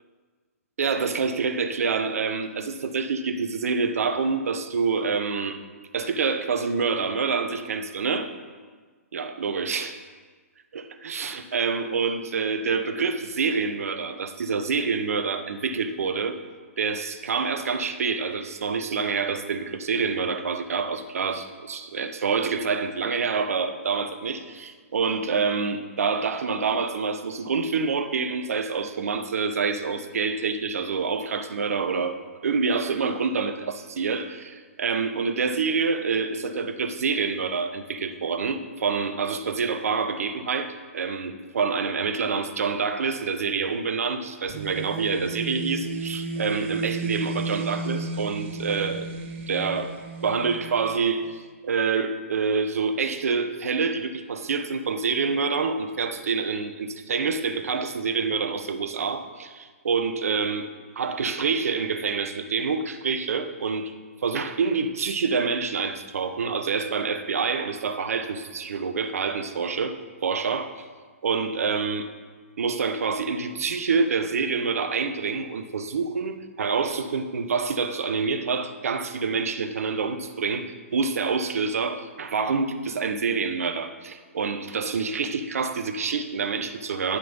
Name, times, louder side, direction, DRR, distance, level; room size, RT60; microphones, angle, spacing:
voice 1, 0.8-5.6 5.9-8.3 9.1-10.0 11.0-16.4 16.8-32.2 32.4-49.1 49.5-50.0 50.2-51.3 51.6-60.7 60.9-63.9 64.2-70.0 70.2-70.8 71.2-72.1 72.6-87.2, right 5 dB, 70° right, 9 dB, 1.0 m, -27 dB
sound 1, 44.5-51.1, right 3 dB, 45° right, 1.4 m, -33 dB
11.0 x 7.5 x 5.4 m, 1.5 s
hypercardioid pair, 140°, 8 cm